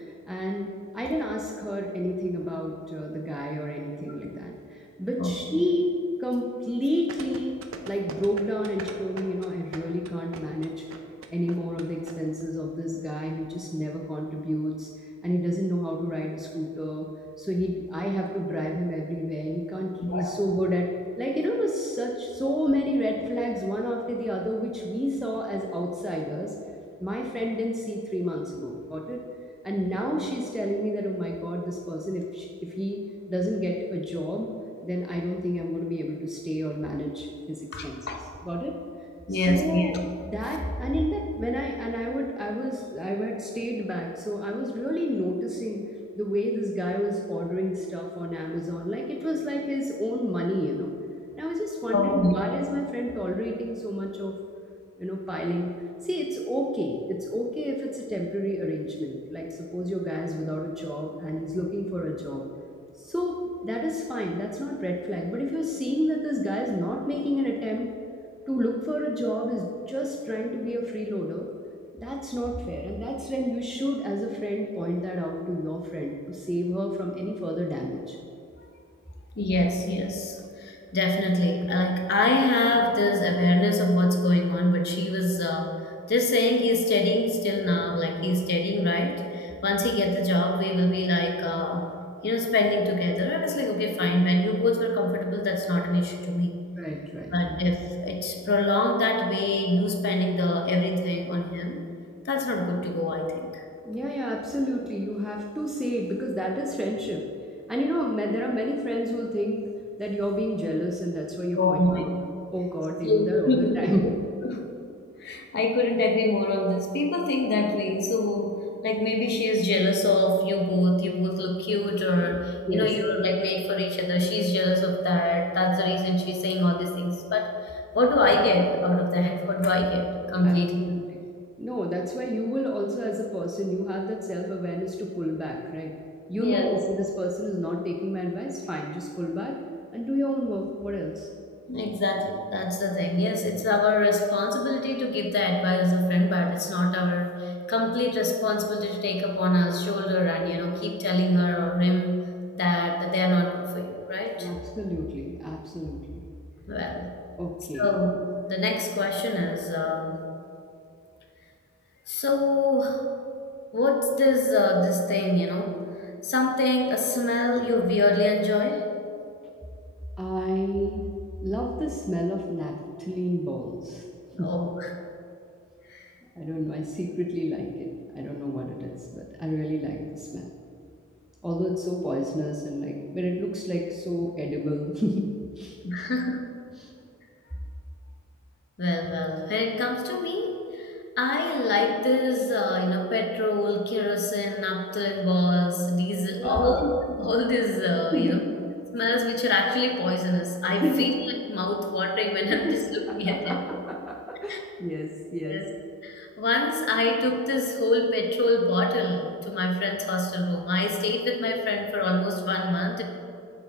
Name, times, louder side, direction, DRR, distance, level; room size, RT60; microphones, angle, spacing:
voice 1, 0.0-5.9 6.2-7.6 7.8-10.9 11.3-14.9 15.2-17.1 17.4-20.9 21.2-26.5 27.0-29.2 29.6-33.0 33.3-34.5 34.8-38.0 38.4-38.8 39.3-40.0 40.2-45.8 46.2-50.9 51.4-54.3 55.0-55.7 56.0-62.4 63.0-67.9 68.5-71.5 71.9-78.2 96.8-97.6 103.8-107.2 107.7-109.7 110.0-112.2 112.5-114.2 122.2-122.3 122.7-122.9 130.4-130.6 131.6-135.9 136.3-139.6 139.9-141.3 154.4-156.2 157.4-157.9 170.2-171.1 171.4-174.0 174.4-174.5 176.4-177.9 178.1-180.5 181.4-185.3 185.6-186.1 186.8-186.9 196.3-196.9 198.1-198.4 200.7-201.1 202.5-202.8 203.3-205.6, equal, ahead, -2 dB, 0.4 m, -30 dB
sound 1, 7.1-12.1 12.4-12.5, right 4 dB, 75° right, 0.6 m, -39 dB
voice 2, 20.0-20.3 37.7-38.2 39.3-39.9 51.9-52.6 79.4-91.9 92.2-96.6 97.3-101.8 102.2-103.6 111.6-112.1 113.0-114.1 114.4-114.7 115.2-131.0 136.4-136.7 141.7-152.2 152.5-154.5 156.7-157.1 157.7-158.1 158.5-160.2 162.1-163.1 163.7-165.8 166.2-168.9 174.3-174.9 175.9-176.1 185.8-186.5 188.8-196.9 197.2-198.4 198.9-201.2 201.5-203.6 204.5-204.6 205.4-205.7 206.0-213.0, left 2 dB, 50° left, 4 dB, 0.7 m, -25 dB
8.0 x 6.1 x 3.4 m, 2.4 s
head